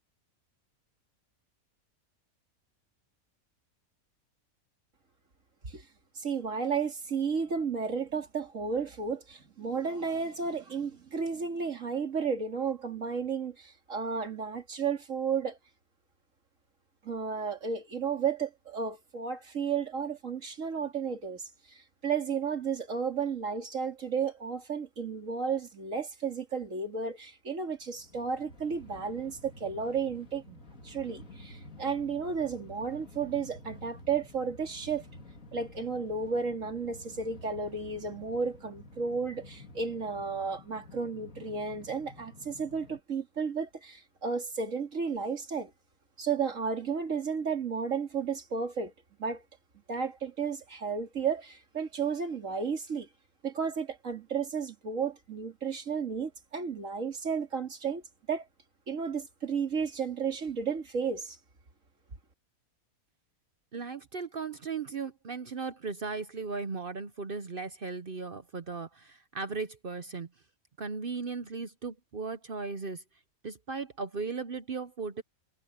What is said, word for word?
See, while I see the merit of the whole foods, modern diets are increasingly hybrid, you know, combining uh, natural food, uh, eh, you know, with uh, fought field or functional alternatives. Plus, you know, this urban lifestyle today often involves less physical labor, you know, which historically balance the calorie intake naturally. And you know, this modern food is adapted for this shift, like you know, lower in unnecessary calories, more controlled in uh, macronutrients, and accessible to people with a sedentary lifestyle. So the argument isn't that modern food is perfect, but that it is healthier when chosen wisely, because it addresses both nutritional needs and lifestyle constraints that you know this previous generation didn't face. Lifestyle constraints you mention are precisely why modern food is less healthier for the average person. Convenience leads to poor choices. Despite availability of food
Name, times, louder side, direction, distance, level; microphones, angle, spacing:
voice 1, 6.2-15.6 17.0-21.4 21.7-35.1 35.5-45.7 46.2-48.9 49.2-49.4 49.9-53.1 53.4-58.0 58.3-58.5 58.9-61.4, right 5 dB, 60° right, 2.6 m, -33 dB
Train, 27.8-43.0, left 2 dB, 65° left, 3.4 m, -50 dB
voice 2, 63.7-70.3 70.8-73.0 73.4-75.2, right 4 dB, 45° right, 0.9 m, -37 dB
omnidirectional pair, 1.5 m